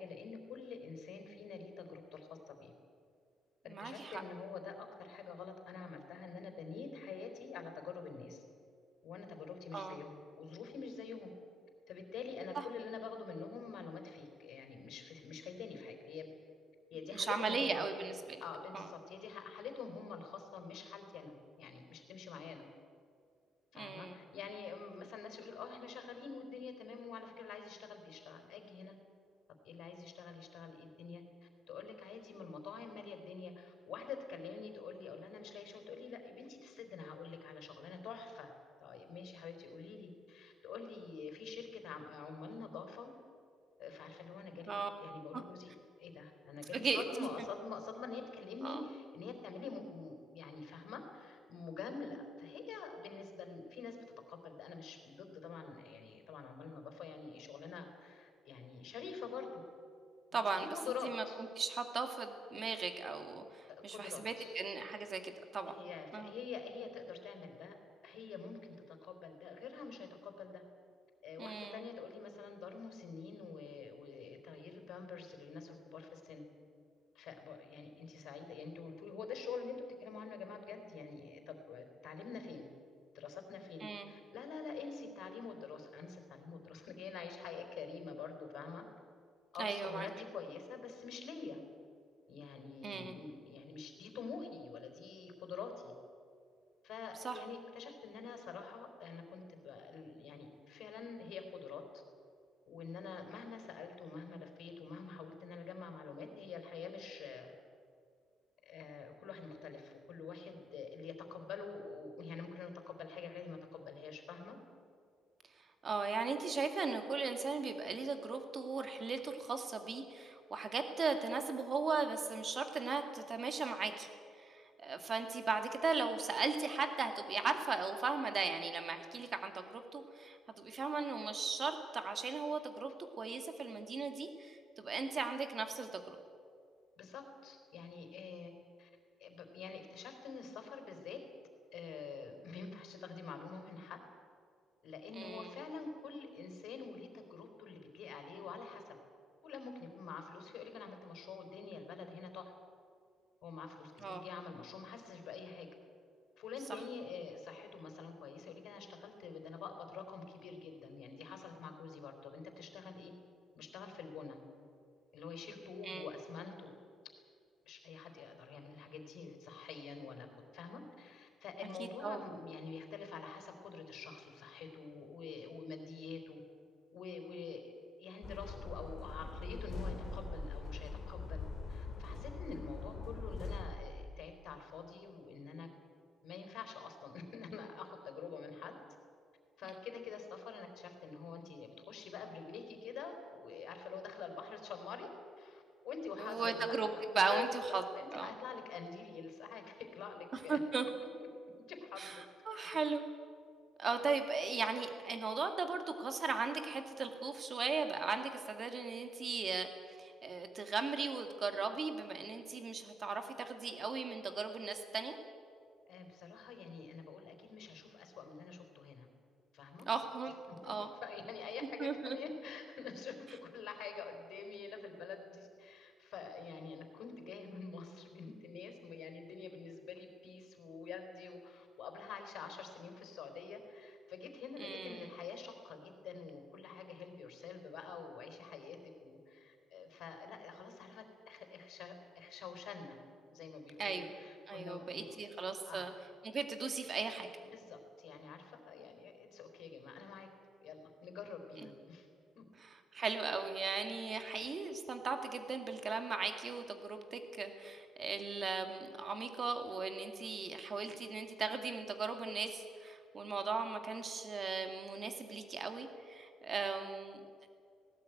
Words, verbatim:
لإن كل إنسان فينا ليه تجربته الخاصة بيه، معاكِ فاكتشفت حق. إن هو ده أكتر حاجة غلط أنا عملتها، إن أنا بنيت حياتي على تجارب الناس، وأنا تجربتي مش آه. زيهم، وظروفي مش زيهم، فبالتالي أنا صح. كل اللي أنا باخده منهم معلومات fake يعني مش ف مش فايداني في حاجة، هي هي دي مش حالتهم عملية هم. أوي بالنسبة آه، لِك. آه. بالضبط، هي دي ح حالتهم هم الخاصة مش حالتي أنا، يعني مش هتمشي معايا أنا. فاهمة؟ إمم. يعني م مثلًا الناس يقولوا لِك آه إحنا شغالين والدنيا تمام، وعلى فكرة اللي عايز يشتغل بيشتغل، آجي هنا طَب إيه اللي عايز يشتغل يشتغل إيه الدنيا؟ تقول لِك عادي ما المطاعم مالية الدنيا، واحدة تكلمني تقول لي أقول لها أنا مش لاقية شغل، تقول لي لأ يا بنتي بس ده أنا هاقول لِك على شغلانة تحفة، طيب ماشي يا حبيبتي قولي لي، تقول لي في شركة عم عمال نضافة، فعارفة اللي هو أنا جالي آه. يعني باقول لجوزي إيه ده؟ أنا جالي اتفاجئتِ. صدمة، صدمة، صدمة إن هي تكلمني آه. إن هي بتعمل لي م م يعني فاهمة؟ مجاملة، فهي بالنسبة ل في ناس بتتقبّل ده، أنا مش ضد طبعًا يعني طبعًا عُمّال النضافة يعني شُغلانة يعني شريفة برضه، بس دي طبعًا، بس أنتِ ما قدرات، كنتيش حاطاه في دماغِك أو مش في قدرات، حساباتِك إن حاجة زي كده، طبعًا. هي ف إمم. هي هي تقدر تعمل ده، هي ممكن تتقبّل ده، غيرها مش هيتقبّل ده. آآ واحدة إمم. تانية تقول لي مثلًا دار مسنّين و وتغيير الpampers للناس الكبار في السِن. فب يعني أنتِ سعيدة؟ يعني أنتم قلتوا لي هو ده الشغل اللي أنتم بتتكلموا عنه يا جماعة بجد؟ يعني طب تعليمنا فين؟ دراستنا فين؟ إمم. لا، لا، لأ، انسي التعليم والدراسة، أنسى التعليم والدراسة أنا جاية هنا أعيش حياة كريمة برضه فاهمة؟ آه أيوه الشغلانات معاكِ دي حق. كويسة بس مش ليّا، يعني إمم. م يعني مش دي طموحي ولا دي قدراتي. صح. فيعني اكتشفت إن أنا صراحة أنا كنت ب ال يعني فعلًا هي قدرات، وإن أنا مهما سألت ومهما لفيت ومهما حاولت إن أنا أجمّع معلومات، هي الحياة مش آآ كل واحد مختلف، وكل واحد اللي يتقبّله و يعني ممكن أنا أتقبّل حاجة غيري ما يتقبّلهاش، فاهمة؟ آه، يعني أنتِ شايفة إن كل إنسان بيبقى ليه تجربته ورحلته الخاصة بيه، وحاجات تناسبه هو، بس مش شرط إنها تتماشى معاكِ. آآ، فأنتِ بعد كده لو سألتِ حد هتبقي عارفة أو فاهمة ده، يعني لمّا يحكي لِك عن تجربته هتبقي فاهمة إنه مش شرط عشان هو تجربته كويسة في المدينة دي، تبقى أنتِ عندِك نفس التجربة. بالضبط، يعني آآ ب يعني اكتشفت إن السفر بالذات آآ ما ينفعش تاخدي معلومة من حد، لإن هو إمم. فعلًا كل إنسان وليه تجربته اللي بتليق عليه وعلى حسب، فلان ممكن يكون معاه فلوس فيقول لِك أنا عملت مشروع والدنيا البلد هنا تحفة، هو معاه فلوس كتير آه. جه عمل مشروع ما حسّش بأي حاجة. فلان صح. تاني آآ صحته مثلًا كويسة يقول لِك أنا اشتغلت ده أنا باقبض رقم كبير جدًا، يعني دي حصلت مع جوزي برضه، طَب أنت بتشتغل إيه؟ باشتغل في البُنا، اللي هو يشيل طوب إمم. وأسمنت و مش أي حد يقدر يعمل الحاجات دي صحيًا ولا ك فاهمة؟ أكيد فالموضوع طبعًا. م يعني بيختلف على حسب قدرة الشخص وصحته و ومادياته و ويعني دراسته أو عقليته إن هو يتقبّل أو مش هيتقبّل، فحسيت إن الموضوع كلّه اللي أنا آآ تعبت على الفاضي وإن أنا ما ينفعش أصلًا إن أنا آخُد تجربة من حد، فكده، كده السفر أنا اكتشفت إن هو أنتِ بتخشي بقى برجليكِ كده وعارفة اللي هو داخلة البحر تشمّري وأنتِ وحظِك بقى، وتجربتِك بقى وأنتِ بالضبط، وحظِك، أنتِ آه. هيطلع لِك قنديل يلسعِك هيطلع لِك أنتِ وحظِك. حلو. آه، طيب يعني الموضوع ده برضه كسر عندِك حتّة الخوف شوية، بقى عندِك استعداد إن أنتِ آآ تغامري وتجرّبي بما إن أنتِ مش هتعرفي تاخدي أوي من تجارب الناس التانية؟ آآ بصراحة يعني أنا باقول أكيد مش هاشوف أسوأ من اللي أنا شُفته هنا، فاهمة؟ آه. آه. فيعني أي حاجة تانية أنا شُفت كل حاجة قدّامي هنا في البلد دي، فيعني أنا كنت جاية من مصر بنت ناس م يعني الدنيا بالنسبة لي peace ووردي و وقبلها عايشة عشر سنين في السعودية، فجيت هنا لقيت إن إمم. الحياة شاقة جدًا وكل حاجة help yourself بقى وعيشي حياتِك و آآ فلأ خلاص عارفة اخ اخش اخشوشنا زي ما بيقولوا، أيوه. كنا أيوه، م بقيتِ خلاص آه. ممكن تدوسي في أي حاجة. بالضبط، يعني عارفة يعني it's okay يا جماعة أنا معاكم، يالّا نجرّب إمم. بينا. حلو أوي، يعني حقيقي استمتعت جدًا بالكلام معاكِ وتجربتِك العميقة، وإن أنتِ حاولتِ إن أنتِ تاخدي من تجارب الناس، والموضوع ما كانش مناسب ليكِ أوي. آمم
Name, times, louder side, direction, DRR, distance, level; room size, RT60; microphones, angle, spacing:
voice 1, 0.0-2.7 3.6-8.4 9.0-11.3 11.9-16.3 16.9-17.8 18.4-22.7 23.7-29.0 29.6-38.5 38.8-43.1 43.8-45.7 46.0-54.0 54.3-59.6 60.3-61.4 63.7-64.6 65.7-67.8 68.0-70.6 71.2-76.4 77.1-82.7 83.1-88.9 89.5-91.6 92.3-95.9 96.8-101.8 102.7-107.5 108.6-114.6 137.0-138.5 138.8-138.9 139.2-141.2 141.7-144.0 144.8-149.0 149.4-152.5 153.4-155.7 156.4-163.1 163.5-164.4 165.1-166.7 167.6-170.3 170.5-176.4 176.9-177.7 178.0-185.7 186.2-188.8 189.6-197.0 197.3-200.6 201.2-201.3 201.7-202.3 202.5-202.8 215.9-219.1 219.5-219.9 220.5-243.0 243.3-245.2 245.7-245.9 247.4-250.3 250.6-252.1 252.4-252.5 254.2-254.4, left 5 dB, 70° left, 5 dB, 4.1 m, -47 dB
voice 2, 3.7-4.2 9.7-10.0 12.6-12.7 17.1-18.4 18.7-18.9 23.7-24.2 44.7-44.9 45.3-45.4 46.7-47.0 48.6-48.8 60.3-60.7 61.0-65.7 66.1-66.3 71.4-71.9 83.8-84.1 89.6-90.1 92.8-93.2 97.2-97.4 115.8-124.1 124.4-132.9 133.2-136.2 145.2-145.6 154.0-154.2 165.8-166.1 171.8-172.2 196.2-196.9 197.2-197.8 198.1-198.3 200.5-200.9 202.0-202.2 202.5-203.0 203.8-215.2 219.9-220.3 220.6-220.9 221.8-222.2 234.6-235.1 243.8-244.1 244.5-245.9 246.2-247.3 252.6-267.2, right 4 dB, 35° right, 6 dB, 2.1 m, -37 dB
sound 1, 178.2-183.6, left 3 dB, 40° left, 3.2 m, -42 dB
18.5 x 18.0 x 9.3 m, 2.2 s
cardioid pair, 160°, 0 cm